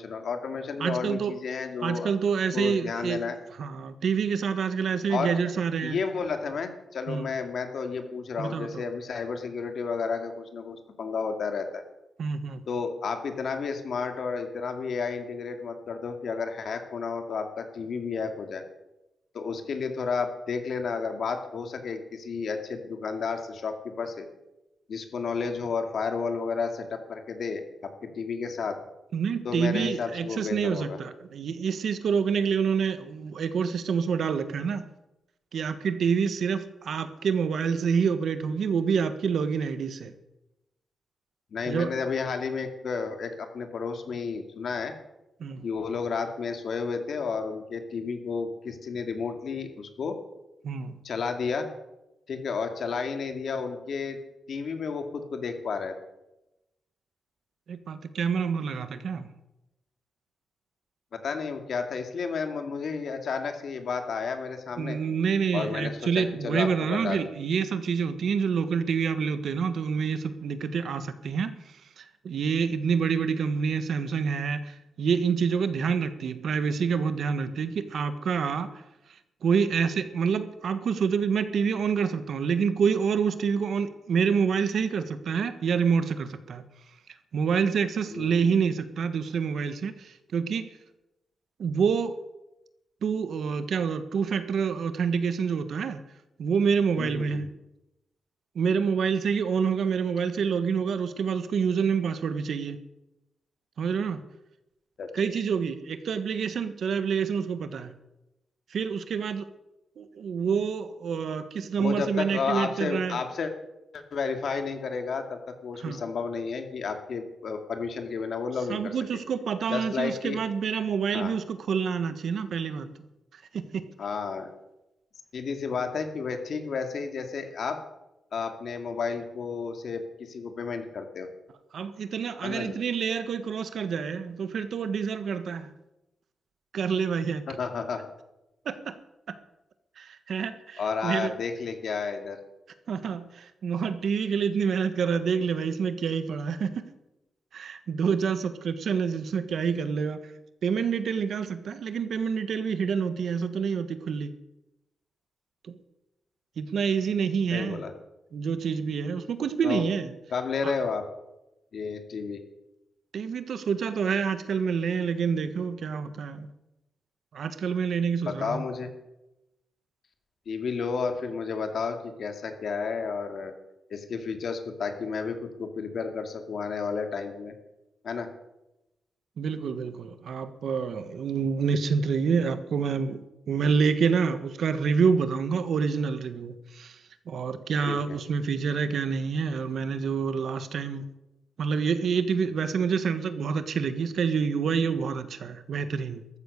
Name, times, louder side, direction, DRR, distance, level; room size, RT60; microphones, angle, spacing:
voice 1, 0.0-2.1 2.5-3.4 5.1-5.3 5.8-11.8 12.7-18.6 19.3-24.3 24.9-28.8 29.4-31.0 41.5-44.9 45.6-50.2 51.0-51.7 52.3-54.2 54.5-56.0 61.1-65.0 65.5-67.3 88.1-88.6 97.0-97.5 105.0-105.1 111.8-113.5 113.9-118.9 119.7-120.4 121.1-121.4 124.0-124.5 125.3-127.8 128.3-131.3 132.4-132.8 137.5-138.0 140.8-142.4 157.5-157.9 159.6-159.8 160.3-161.0 161.7-162.4 168.3-168.9 170.5-173.5 173.9-177.5 178.0-178.3 187.9-188.2, left 5 dB, 60° left, 6 dB, 2.3 m, -32 dB
voice 2, 0.8-1.3 1.8-3.2 3.6-6.0 7.1-7.3 8.4-8.8 12.2-12.6 29.1-34.8 35.5-40.1 41.7-41.9 45.4-45.6 50.6-50.9 57.7-59.3 64.8-71.5 72.0-78.7 79.4-86.6 87.3-90.7 91.6-92.2 93.0-96.0 96.4-97.5 98.5-102.8 103.8-104.2 105.1-107.9 108.7-109.5 110.0-113.2 115.8-116.0 118.7-122.9 123.5-123.8 131.7-135.7 136.7-137.4 138.6-138.9 140.0-141.3 142.9-146.8 147.5-150.2 150.6-154.3 155.7-155.8 156.6-157.8 158.3-160.1 160.6-160.7 163.1-166.5 167.3-168.6 179.4-187.0 187.3-191.0 191.6-196.2, right 6 dB, 70° right, 11 dB, 1.4 m, -27 dB
14.0 x 13.5 x 6.7 m, 0.92 s
wide cardioid pair, 150°, 0 cm